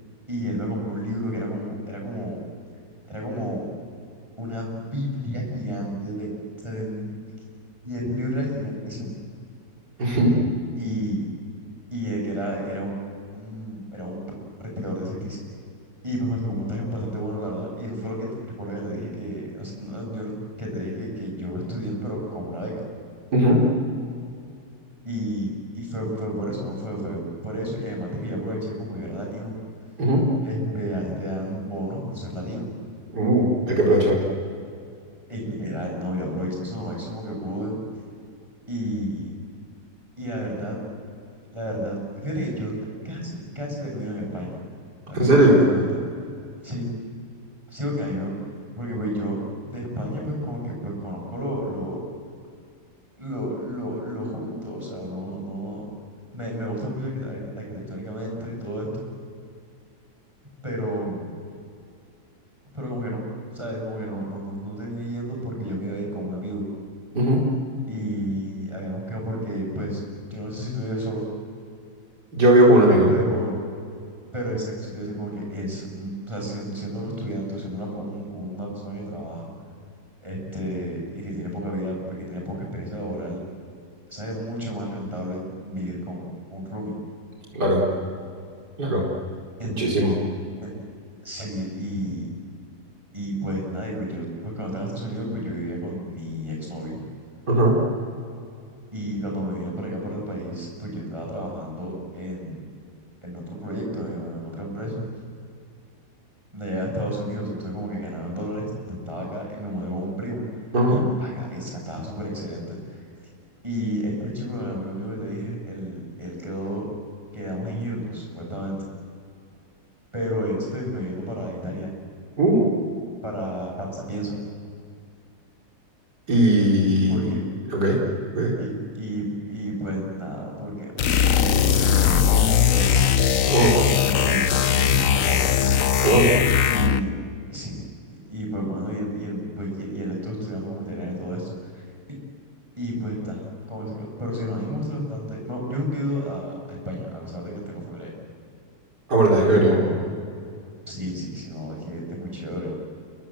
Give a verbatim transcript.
y yendo a comprar un libro que era como, era como, era como una Biblia gigante de, o sea, de- y el libro era, eso sí, y, y él era, era un, un- era un practicador de ejercicio. Y pues me pegó un montaje bastante bueno, la verdad. Y eso fue lo que recuerdo que te dije que, o sea, no, yo, que te dije que, que yo estudié, pero con una beca. Y, y fue, fue por eso, ¿no? Fue, fue por eso. Y además de que yo aproveché como yo era latino, este, a ti te dan un bono por ser latino. Uh, ¿de qué aprovechaste? Y mira, no, yo aproveché eso lo máximo que pude. Y, y la verdad, la verdad, fíjate que yo casi, casi termino en España, ¿En serio? honestamente. Sí, sí, porque yo, porque pues yo de España pues como que pues conozco lo, lo, lo, lo, lo justo, o sea, no, no, me, me gusta mucho arquite- arquitectónicamente y todo esto, pero, pero como que no, ¿sabes? Como que no, no, no, no terminé yendo porque yo me iba a ir con un amigo y habíamos quedado porque pues yo no sé si tú vives solo, Yo vivo con un amigo. pero, pero es eso, es como que es, o sea, siendo, siendo un estudiante, siendo una, un- una persona que trabaja, este, y que tiene poca vida, porque tiene poca experiencia laboral, sale mucho más rentable vivir con un roomie. Claro, claro. En- Muchísimo. en- sí, y, y pues nada, y pues yo, pues cuando estaba en Estados Unidos, pues yo vivía con mi exnovio. Ajá. Y cuando me vine para acá, para el país, pues yo estaba trabajando en, en otro proyecto, en, en otra empresa, de allá de Estados Unidos, entonces como que ganaba en dólares, estaba acá y me mudé con un primo. Y Ajá. acá, esa estaba súper excelente. Y este chico, el amigo mío que te dije, él, él quedó, quedamos en irnos, supuestamente. Pero él se terminó yendo para Italia, Uh. para, para Sapienza, Y... porque, Ok, ok. y, y, y pues nada, porque Oh, oh. Y sí, y pues bueno, y, él- y, él, pues, y, y él estuvo estudiando veterinaria y todo eso. Y, y pues tal, como decirlo, pero si nos hemos gustado bastante. No, yo nunca he ido a, a España, a pesar de que tengo familia allá. Ah, verdad, es que venía. Pero sí, sí, sí, no, es que es muy chévere.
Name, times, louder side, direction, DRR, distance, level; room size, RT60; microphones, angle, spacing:
voice 1, 0.3-2.4 3.1-3.6 4.4-7.2 7.8-9.1 10.8-11.3 11.9-13.0 13.3-14.2 14.6-15.4 16.0-18.3 18.6-20.3 20.6-22.8 25.0-29.5 30.4-32.7 35.3-37.8 38.7-39.3 40.2-40.8 41.5-42.7 43.0-44.6 45.1-46.0 46.6-46.9 47.7-48.3 48.8-52.1 53.2-55.9 56.3-59.0 60.6-61.3 62.7-63.2 63.5-66.6 67.9-70.0 70.3-71.3 73.1-73.6 74.3-79.5 80.2-83.4 84.1-86.9 89.6-89.8 90.6-90.7 91.2-92.3 93.1-97.0 98.9-102.6 103.2-105.0 106.5-110.4 110.9-113.0 113.6-116.9 117.3-118.9 120.1-121.9 123.2-124.4 127.1-127.4 128.6-133.0 133.7-135.5 136.6-137.1 137.5-137.8 138.1-142.2 142.8-148.1 149.4-150.1 150.8-152.7, equal, 15° right, -1 dB, 8.1 m, -31 dB
voice 2, 10.0-10.4 23.3-23.6 30.0-30.2 33.1-34.2 45.1-45.6 67.1-67.4 72.3-73.1 87.5-87.9 88.8-89.1 89.8-90.2 97.5-97.8 110.7-111.0 122.4-122.7 126.3-127.1 127.7-128.0 128.3-128.5 133.5-133.8 136.0-136.3 149.1-149.7, right 1 dB, 70° right, -3 dB, 5.1 m, -18 dB
sound 1, 131.0-137.1, left 8 dB, 60° left, 1.1 m, -19 dB
29.5 x 23.5 x 7.9 m, 2.4 s
omnidirectional pair, 1.8 m